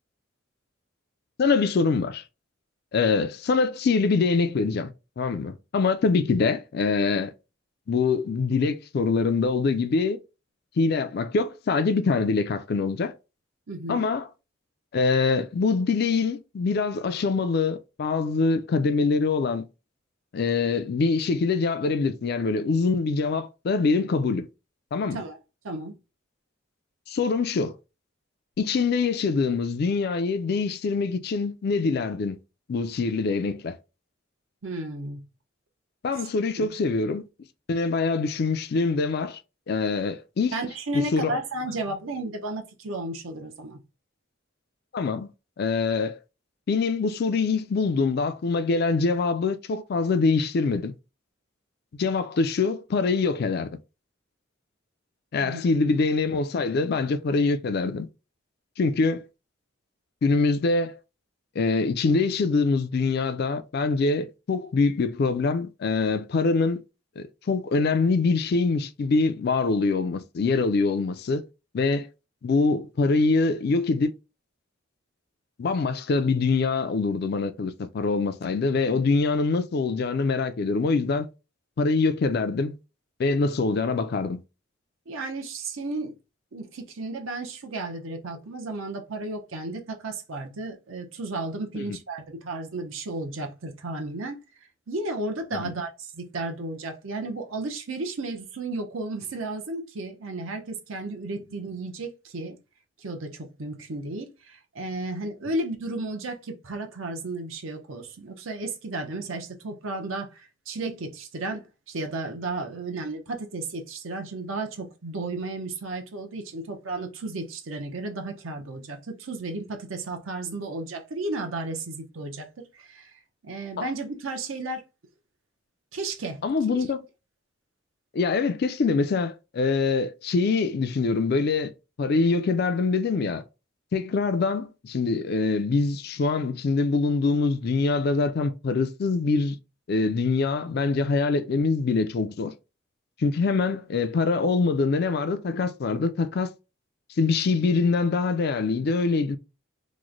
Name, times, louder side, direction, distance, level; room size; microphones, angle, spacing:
voice 1, 1.4-2.2 2.9-4.9 5.2-7.3 7.9-10.2 10.8-13.1 13.9-14.3 14.9-19.7 20.3-24.5 24.9-25.2 27.1-27.8 28.6-32.4 32.7-33.8 36.0-37.2 37.7-39.4 39.7-40.6 40.9-41.4 44.9-45.3 45.6-46.2 46.7-50.9 52.0-53.7 55.3-58.1 58.8-59.3 60.2-61.0 61.6-66.8 67.2-71.5 71.7-72.1 72.4-74.1 75.6-81.3 81.8-82.8 83.2-84.4 95.5-95.7 123.8-123.9 126.4-127.0 128.1-131.7 132.0-133.4 133.9-139.6 139.9-142.5 143.2-146.5 147.2-149.4, left 4 dB, 50° left, 0.4 m, -24 dB
voice 2, 13.7-14.1 25.1-25.4 25.6-26.0 34.6-35.2 36.6-36.7 40.5-43.8 55.4-55.6 85.1-86.2 86.5-94.4 94.9-102.6 103.0-122.5 122.7-123.1 123.4-124.8 125.9-126.4 126.7-126.8, right 2 dB, 75° right, 0.7 m, -33 dB
3.1 x 2.1 x 3.7 m
head